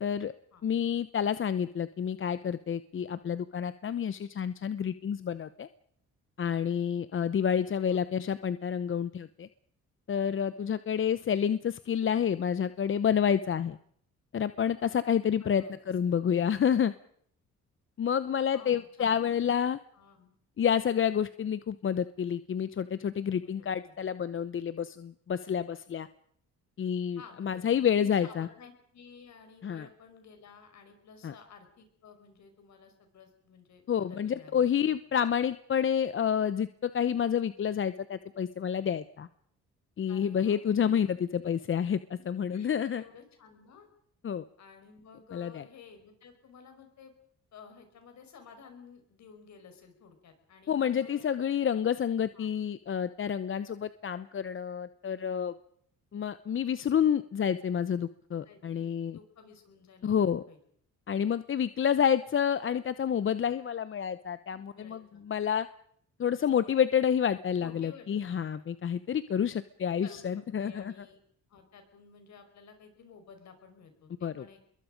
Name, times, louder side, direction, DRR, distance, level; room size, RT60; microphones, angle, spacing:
voice 1, 0.0-0.3 0.6-5.7 6.4-9.5 10.1-13.8 14.3-16.9 18.0-19.8 20.6-26.1 26.8-28.5 29.6-29.9 31.2-31.3 33.9-39.3 40.0-43.0 44.2-44.4 45.3-45.6 50.7-55.5 56.1-59.2 60.0-60.4 61.1-65.7 66.2-70.9 74.2-74.5, left 8 dB, 40° left, 14 dB, 0.8 m, -29 dB
voice 2, 15.4-15.8 16.1-16.4 18.5-20.3 23.4-24.0 27.2-34.6 35.1-35.2 40.1-40.6 42.5-42.7 43.0-43.9 44.6-47.1 47.5-51.5 52.3-52.5 58.5-60.6 61.2-61.3 64.5-65.2 67.6-68.3 68.6-68.7 70.0-71.2 71.5-74.6, left 5 dB, 65° left, 6 dB, 5.4 m, -54 dB
26.0 x 22.0 x 5.2 m, 0.65 s
cardioid pair, 90°, 30 cm